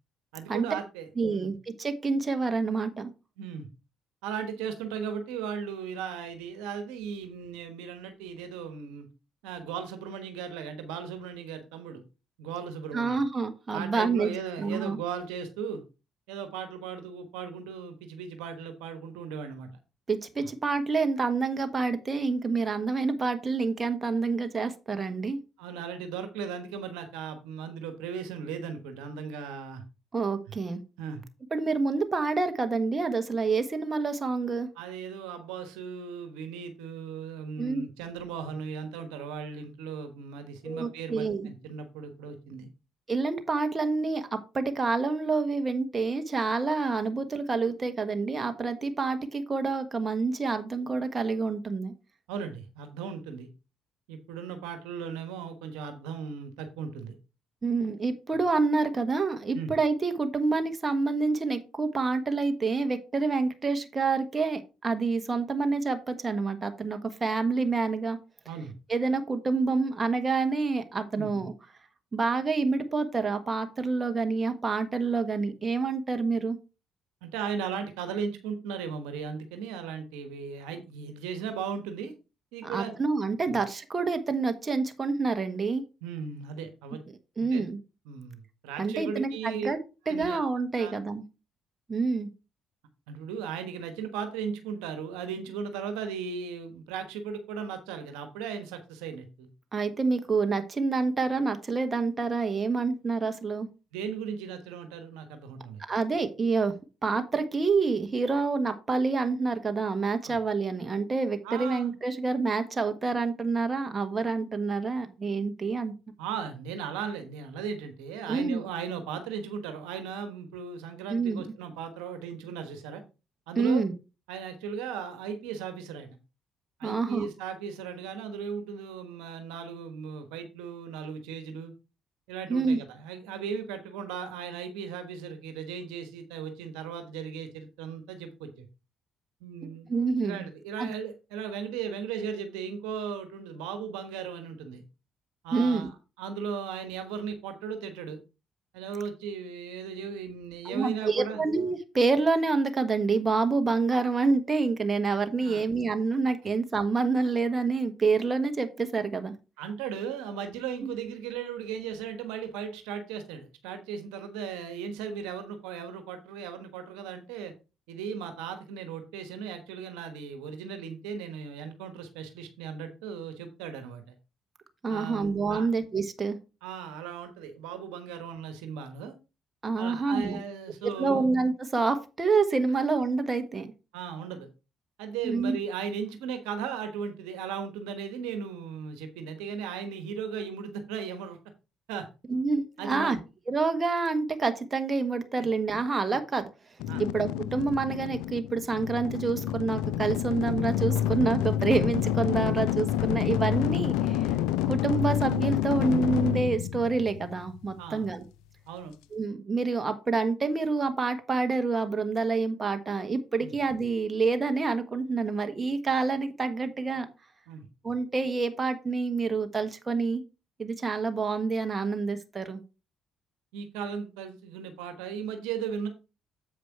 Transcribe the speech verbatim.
అది కూడా అంటే ఆర్టే. ఈ హ్మ్. పిచ్చెక్కించేవారనమాట. హ్మ్. అలాంటివి చేస్తుంటాం గాబట్టి, వాళ్ళు ఇలా ఇది అదే ఈ హ్మ్, మీరన్నట్టు ఇదేదో హ్మ్, ఆహ్, గోల సుబ్రహ్మణ్యం గారిలాగా అంటే బాలసుబ్రహ్మణ్యం గారి తమ్ముడు గోల సుబ్రహ్మణ్యం. ఆహా! ఆ అబ్బా! టైప్‌లో ఏదో నిజమా? ఏదో గోల చేస్తూ, ఏదో పాటలు పాడుతూ, పాడుకుంటూ పిచ్చి పిచ్చి పాటలు పాడుకుంటూ ఉండేవాడినమాట. పిచ్చి ఆ! పిచ్చి పాటలే ఇంత అందంగా పాడితే, ఇంక మీరు అందమైన పాటలను ఇంకెంత అందంగా చేస్తారండి? అవును. అలాంటివి దొరకలేదు. అందుకే మరి నాకు ఆహ్, హ్మ్, అందులో ప్రవేశం లేదనుకోండి. అందంగా ఓకే. ఆ! ఇప్పుడు మీరు ముందు పాడారు కదండీ! అదసల ఏ సినిమాలో సాంగు? అదేదో 'అబ్బాసు', 'వినీతు' హ్మ్, హ్మ్. 'చంద్రమోహన్' ఇదంతా ఉంటారు. వాళ్ళ ఇంట్లో హ్మ్, అది సినిమా పేరు ఓకే. మర్చిపోయాను. చిన్నప్పుడు ఎప్పుడో వచ్చింది. ఇలాంటి పాటలన్నీ అప్పటి కాలంలోవి వింటే చాలా అనుభూతులు కలుగుతాయి కదండీ! ఆ ప్రతి పాటకి కూడా ఒక మంచి అర్థం కూడా కలిగి ఉంటుంది. అవునండి. అర్థం ఉంటుంది. ఇప్పుడున్న పాటల్లోనేమో కొంచెం అర్థం తక్కువుంటుంది. హ్మ్. ఇప్పుడు అన్నారు కదా! హ్మ్. ఇప్పుడైతే ఈ కుటుంబానికి సంబంధించిన ఎక్కువ పాటలైతే 'విక్టరీ వెంకటేష్' గారికే అది సొంతమనే చెప్పొచ్చనమాట. అతను ఒక ఫ్యామిలీ మ్యాన్‌గా అవును. ఏదైనా కుటుంబం అనగానే అతను హ్మ్. బాగా ఇమిడిపోతారు. ఆ పాత్రల్లో గాని, ఆ పాటల్లో గాని. ఏమంటారు మీరు? అంటే ఆయన అలాంటి కథలు ఎంచుకుంటున్నారేమో మరి. అందుకని అలాంటివి ఆయన ఏది చేసినా బావుంటుంది. ఇది కూడా అతను అంటే హ్మ్. దర్శకుడు ఇతన్నొచ్చి ఎంచుకుంటున్నారండి. హ్మ్. అదే అవ్వచ్చు. హ్మ్. అంటే హ్మ్. హ్మ్. అంటే ఇతనికి ప్రేక్షకుడికి తగ్గట్టుగా ఆయన ఉంటాయి ఆహ్, కదా! హ్మ్. ఇప్పుడు ఆయనకి నచ్చిన పాత్ర ఎంచుకుంటారు. అది ఎంచుకున్న తర్వాత అది ప్రేక్షకుడికి కూడా నచ్చాలి కదా! అప్పుడే ఆయన సక్సెస్ అయినట్టు. అయితే మీకు నచ్చిందంటారా? నచ్చలేదంటారా? ఏమంటున్నారసలు? దేని గురించి నచ్చడం అంటారు? నాకర్థం అవ్వటం లేదు. అదే ఈ పాత్రకి హీరో నప్పాలి అంటున్నారు కదా! మ్యాచ్ ఆ! అవ్వాలి అని. అంటే ఆ! 'విక్టరీ వెంకటేష్' గారు మ్యాచ్ అవుతారంటున్నారా? అవ్వరంటున్నారా? ఏంటి అంటున్నా? ఆ! నేనలా అనలేదు. నేనన్నదేంటంటే ఆయన హ్మ్. ఆయన ఓ పాత్ర ఎంచుకుంటారు. ఆయన ఇప్పుడు హ్మ్. 'సంక్రాంతికొస్తున్నాం' పాత్ర ఒకటి ఎంచుకున్నారు చూసారా? అందులో హ్మ్. ఆయన యాక్చువల్‌గా ఐపీఎస్ ఆఫీసర్ ఆయన. ఆహా! ఐపీఎస్ ఆఫీసర్ అనగానే అందులో ఏముంటుంది మ నాలుగు మ్ ఫైట్‌లు, నాలుగు చేజులు హ్మ్. ఇలాంటివుంటాయి కదా! అయి అవేవి పెట్టకుండా ఆయన ఐపీఎస్ ఆఫీసర్‌కి రిజైన్ చేసి త వచ్చిన తర్వాత జరిగే చరిత్రంతా చెప్పుకొచ్చాడు. హ్మ్. హుహు. ఇలాంటిది. ఇలా అద్ ఇలా వెంకటే వెంకటేష్ గారు చెప్తే ఇంకోటుంటుంది 'బాబు బంగారం' అని ఉంటుంది. హ్మ్. ఆహ్, అందులో ఆయన ఎవ్వరిని కొట్టడు, తిట్టడు. ఆయనెవరో వచ్చి ఏదో చె ఆ! ఏమైనా కూడా పేరులోనే పేరులోనే ఉంది కదండీ! బాబు బంగారం అంటే ఇంక నేనెవరిని ఆ! ఏమి అనను. నాకేం సంబంధం లేదని పేరులోనే చెప్పేసారు కదా! అంటాడు. ఆ మధ్యలో ఇంకో దగ్గరికెళ్ళేటప్పటికి ఏం చేస్తాడంటే మళ్ళీ ఫైట్ స్టార్ట్ చేస్తాడు. స్టార్ట్ చేసిన తర్వాత "ఏంటి సార్ మీరు ఎవరిని కొ ఎవరిని కొట్టరు ఎవరిని కొట్టరు కదా!" అంటే "ఇది మా తాతకి నేను ఒట్టేసాను. యాక్చువల్‌గా నాది ఒరిజినల్ ఇంతే. నేను ఎన్‌కౌంటర్ స్పెషలిస్ట్‌ని" అన్నట్టు చెప్తాడనమాట. ఆహా! ఆహ్, ఆహ్, బావుంది ట్విస్ట్. ఆ! అలా ఉంటది. 'బాబు బంగారం' అన్న సినిమాలో. అలా ఆహా! ఆహ్, సో పేరులో ఉన్నంత సాఫ్ట్ సినిమాలో ఉండదయితే. ఆ! ఉండదు. అదే హ్మ్. మరి ఆయన ఎంచుకునే కథ అటువంటిది. అలా ఉంటుందనేది నేను చెప్పింది. అంతేగాని ఆయన్ని హీరోగా ఇముడుతారా? ఇమడరా? హ్మ్. అది ఆ! మరి హీరోగా అంటే ఖచ్చితంగా ఇమడతారులెండి. ఆహా! అలా కాదు. ఆ! ఇప్పుడు ఆ కుటుంబం అనగానే ఎక్కువ ఇప్పుడు 'సంక్రాంతి' చూసుకున్నా, ఒక 'కలిసుందాంరా' చూసుకున్నా, ఒక 'ప్రేమించుకుందాంరా' చూసుకున్నా ఇవన్నీ కుటుంబ సభ్యులతో ఉండే స్టోరీలే కదా! ఆ! మొత్తంగా. అవును. హ్మ్. మీరు అప్పుడంటే మీరు ఆ పాట పాడారు. ఆ 'బృందాలయం' పాట. హ్మ్. ఇప్పటికి అది లేదనే అనుకుంటున్నాను. మరి ఈ కాలానికి తగ్గట్టుగా హ్మ్. ఉంటే ఏ పాటని మీరు తలుచుకొని ఇది చాలా బావుంది అని ఆనందిస్తారు? ఈ కాలం తలుచుకునే పాట ఈ మధ్య ఏదో విన్నా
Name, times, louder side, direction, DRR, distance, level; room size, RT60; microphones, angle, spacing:
voice 1, 0.3-1.5 3.4-3.7 4.2-9.1 9.4-12.0 12.4-13.2 13.7-15.8 16.3-19.7 20.4-20.5 25.6-29.8 31.0-31.2 34.7-42.7 52.3-53.5 54.1-57.1 59.5-59.7 68.5-68.7 71.2-71.4 77.2-82.1 82.5-83.0 83.5-83.6 86.0-87.0 87.5-87.6 88.1-89.7 90.1-90.4 90.8-90.9 93.1-99.5 103.9-105.8 110.2-110.4 111.4-111.9 116.2-123.0 123.5-123.9 124.3-126.2 126.8-131.7 132.3-138.6 139.4-139.9 140.2-144.8 145.4-148.2 148.7-151.4 155.4-155.6 159.6-167.5 167.9-174.1 174.9-175.7 176.6-179.1 179.8-181.3 183.9-184.5 185.0-191.4 191.9-192.1 192.8-193.2 195.4-195.5 196.9-197.0 207.8-208.1 208.7-208.9 213.4-213.5 217.5-217.7 223.5-225.9, right 7 dB, 90° right, 8 dB, 1.2 m, -37 dB
voice 2, 1.2-3.1 12.9-14.3 14.6-15.0 20.1-25.4 30.1-30.8 31.5-34.7 37.6-37.8 40.6-41.5 43.1-51.9 57.6-68.2 68.9-71.5 72.1-76.6 82.6-85.8 87.4-87.8 88.8-89.8 90.1-91.2 91.9-92.3 99.7-103.7 105.9-106.7 107.0-115.9 118.3-118.6 121.1-121.4 123.6-123.9 126.8-127.3 132.5-132.8 139.9-140.4 140.8-140.9 145.5-145.9 150.6-159.3 160.8-160.9 174.8-176.4 179.6-180.4 181.0-183.7 185.2-185.6 192.3-193.2 193.5-196.5 197.0-204.3 204.7-208.2 209.1-217.1 217.8-220.2 220.6-222.6, right 4 dB, 35° right, 7 dB, 1.3 m, -27 dB
sound 1, 196.8-207.8, left 12 dB, 85° left, 0.4 m, -28 dB
8.0 x 5.0 x 4.6 m, 0.30 s
supercardioid pair, 65°, 0 cm